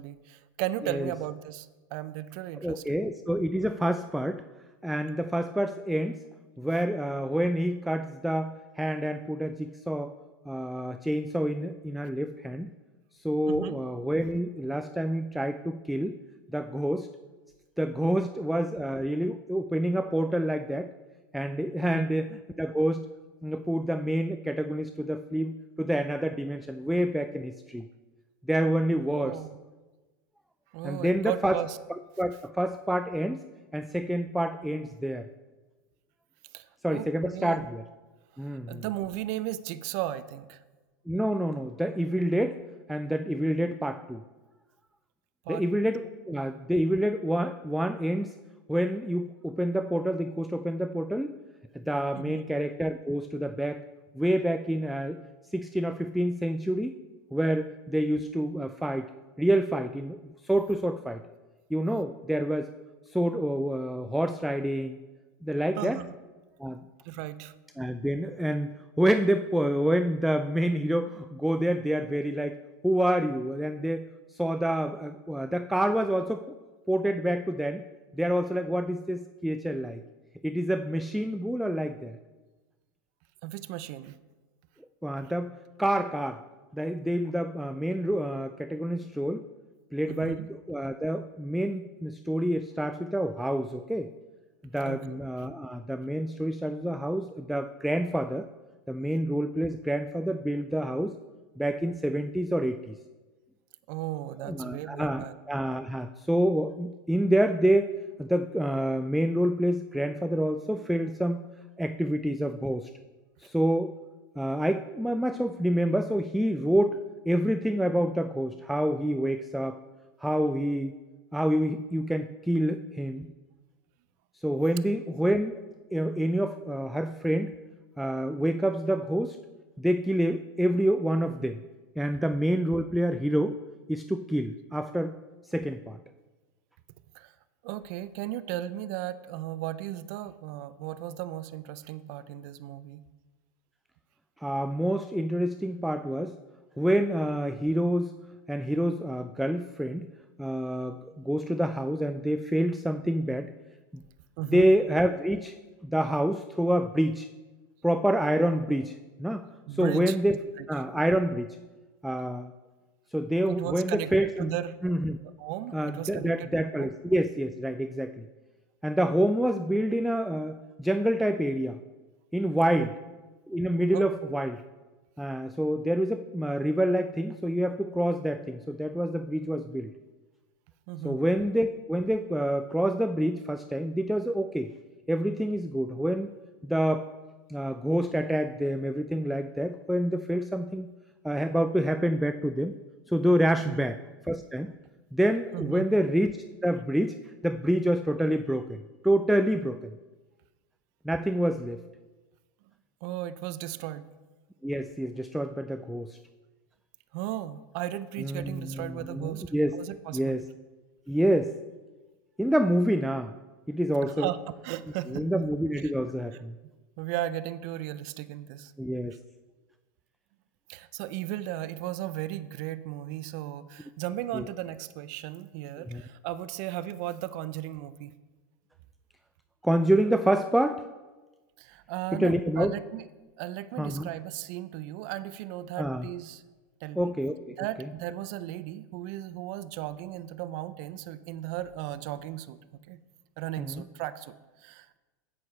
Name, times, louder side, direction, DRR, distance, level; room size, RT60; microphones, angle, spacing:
voice 1, 0.0-3.0 13.5-13.8 18.0-18.3 21.8-22.1 29.1-29.6 30.7-31.8 36.5-37.7 38.4-40.6 45.5-45.6 52.1-52.5 65.8-66.1 67.0-67.5 83.4-84.2 90.1-90.5 94.8-95.2 103.9-105.4 137.1-137.3 137.6-143.0 154.4-154.7 159.7-160.2 160.6-160.7 163.5-164.1 164.4-164.7 165.4-166.5 166.8-166.9 172.7-172.9 173.9-174.1 180.9-181.2 193.6-193.8 195.5-195.9 203.0-204.1 207.1-209.4 209.7-210.4 214.0-215.4 217.0-218.7 220.7-228.1 231.6-233.0 233.4-236.4 236.8-237.1 237.6-243.0 243.4-245.0, right 13 dB, 55° right, 14 dB, 0.5 m, -36 dB
voice 2, 2.6-4.4 4.8-6.2 6.6-10.1 10.5-12.7 13.2-16.2 16.5-17.1 17.8-20.9 21.3-23.1 23.4-27.8 28.5-29.4 30.8-31.6 32.2-33.4 33.7-35.3 36.8-37.8 38.4-38.8 41.1-42.6 42.9-44.2 45.5-48.3 48.7-51.4 51.7-53.8 54.1-55.2 55.5-57.0 57.3-59.1 59.4-61.2 61.7-62.7 63.1-65.0 65.4-66.0 66.6-66.8 67.8-68.7 69.0-72.6 72.8-76.4 76.9-77.8 78.1-80.0 80.4-82.2 85.0-85.5 85.8-86.4 86.7-89.4 89.9-94.1 94.7-98.5 98.9-101.2 101.6-103.0 104.5-107.9 108.2-111.4 111.8-112.9 113.4-114.0 114.4-119.8 120.2-121.0 121.3-123.3 124.4-125.6 125.9-127.5 128.0-129.4 129.8-131.6 132.0-133.6 133.9-135.2 135.5-136.0 144.4-146.4 146.8-148.1 148.5-150.1 150.4-153.5 153.9-154.0 154.5-155.5 155.8-157.3 157.8-160.4 160.7-161.6 162.0-162.5 163.1-164.5 164.8-165.2 165.7-168.2 168.8-171.8 172.3-172.9 173.5-174.6 175.2-179.9 181.0-184.7 185.1-186.3 186.6-187.1 187.5-190.9 191.2-192.8 193.1-193.9 194.3-194.7 195.1-196.4 196.6-197.1 197.4-199.9 201.0-201.8 204.6-206.2 208.2-209.8 210.1-210.5 211.1-211.5 212.4-213.3 213.7-214.3 215.1-216.6 218.8-219.2 224.3-224.5 225.9-226.0 229.6-230.8 232.1-232.7 233.8-234.1 235.8-236.1 237.0-237.6 243.6-243.8, equal, ahead, 9 dB, 0.3 m, -27 dB
10.5 x 8.7 x 3.2 m, 1.2 s
hypercardioid pair, 105°, 11 cm